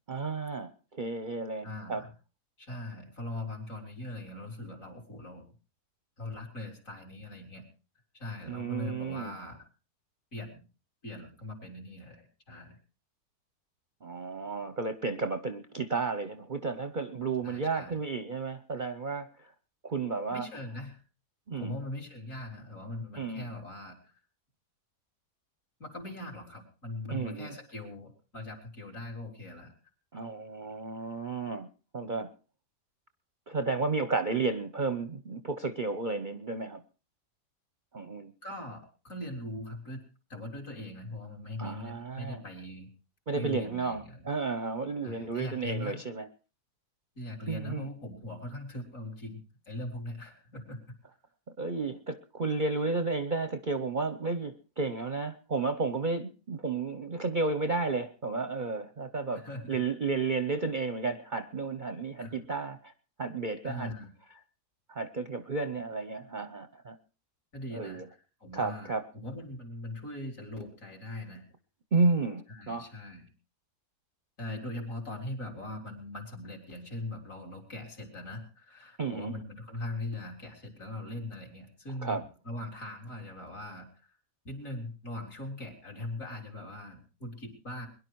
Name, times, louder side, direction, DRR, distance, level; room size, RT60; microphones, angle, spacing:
voice 1, 0.1-2.0 8.5-9.3 14.0-19.5 19.8-20.5 21.5-21.7 23.2-23.5 27.1-27.5 30.1-31.7 31.9-32.3 33.5-36.8 37.9-38.3 41.6-42.4 43.3-46.3 47.5-47.9 51.6-59.4 59.7-62.9 63.2-63.9 64.9-67.0 67.7-68.1 68.5-69.0 71.9-72.9 79.0-79.3 82.0-82.2, right 3 dB, 40° right, 9 dB, 0.8 m, -32 dB
voice 2, 1.6-2.1 2.6-5.5 6.2-7.7 8.1-9.7 10.3-10.6 11.0-12.8 17.4-18.0 20.3-21.0 21.6-24.2 25.8-29.7 38.4-40.0 40.3-42.9 43.3-44.3 45.0-46.0 47.2-51.0 59.3-59.8 62.2-62.4 63.6-64.1 67.5-68.0 68.4-71.5 72.5-73.3 74.4-84.2 84.4-87.9, left 1 dB, 55° left, 1 dB, 4.2 m, -41 dB
22.0 x 11.5 x 4.7 m, 0.36 s
omnidirectional pair, 1.7 m